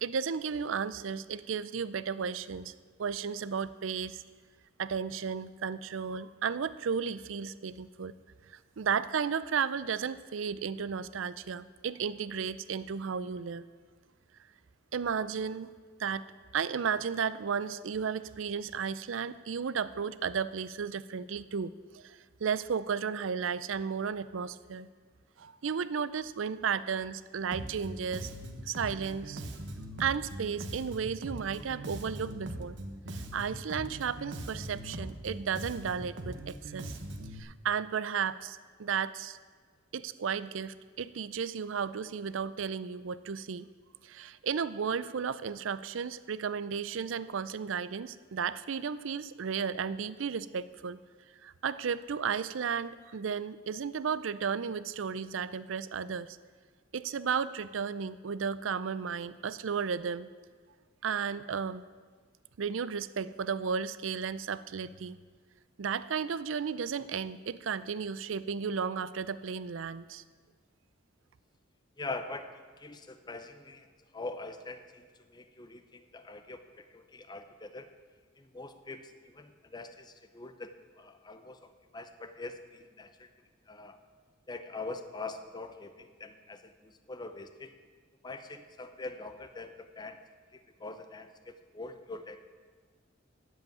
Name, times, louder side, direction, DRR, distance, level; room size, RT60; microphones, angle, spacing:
voice 1, 0.0-2.7 3.0-4.2 4.8-8.1 8.5-13.6 14.9-15.7 16.0-16.2 16.5-24.9 25.4-28.3 28.6-29.4 30.0-32.8 33.1-36.9 37.3-39.4 39.9-43.7 44.0-51.0 51.4-56.4 56.9-60.3 61.0-61.8 62.6-65.2 65.8-70.2, right 6 dB, 80° right, 16 dB, 0.5 m, -34 dB
Bass guitar, 27.5-37.4, right 1 dB, 65° right, 1.2 m, -41 dB
voice 2, 72.0-73.9 74.1-76.6 76.9-77.9 78.4-83.3 83.7-84.0 84.5-87.7 88.2-90.2 90.5-92.4, left 3 dB, 20° left, 9 dB, 0.7 m, -43 dB
9.8 x 8.0 x 9.0 m, 1.5 s
head